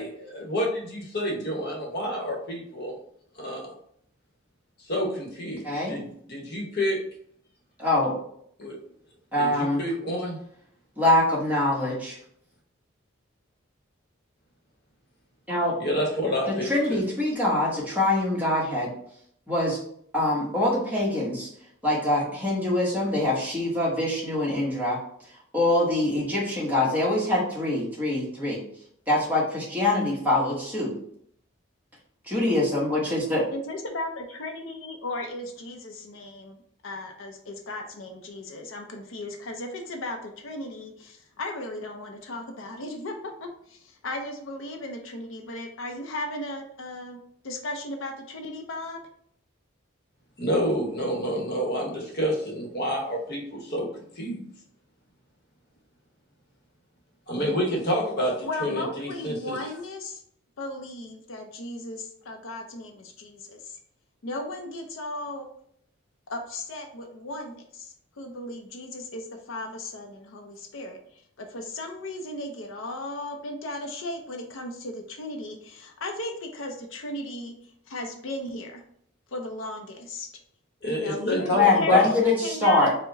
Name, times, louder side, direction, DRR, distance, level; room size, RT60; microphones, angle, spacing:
voice 1, 0.0-3.0 3.4-3.7 4.9-7.0 8.6-8.8 9.4-10.4 15.8-17.1 50.4-53.9 54.2-54.4 57.3-59.6 80.8-82.1, equal, 50° left, 0 dB, 1.0 m, -28 dB
voice 2, 5.6-5.9 7.8-8.2 9.3-9.8 11.0-12.2 15.5-15.8 16.5-18.9 19.5-19.8 20.1-21.5 21.8-25.0 25.5-28.6 29.1-30.9 32.3-33.4 81.5-82.9, left 2 dB, 10° right, -6 dB, 1.1 m, -24 dB
voice 3, 33.5-49.0 58.4-60.2 60.6-63.8 64.2-65.5 66.3-77.5 77.9-78.8 79.3-80.3 80.9-81.5 81.8-82.1 82.4-83.0, left 1 dB, 75° left, 3 dB, 0.6 m, -36 dB
4.5 x 2.1 x 3.9 m, 0.66 s
head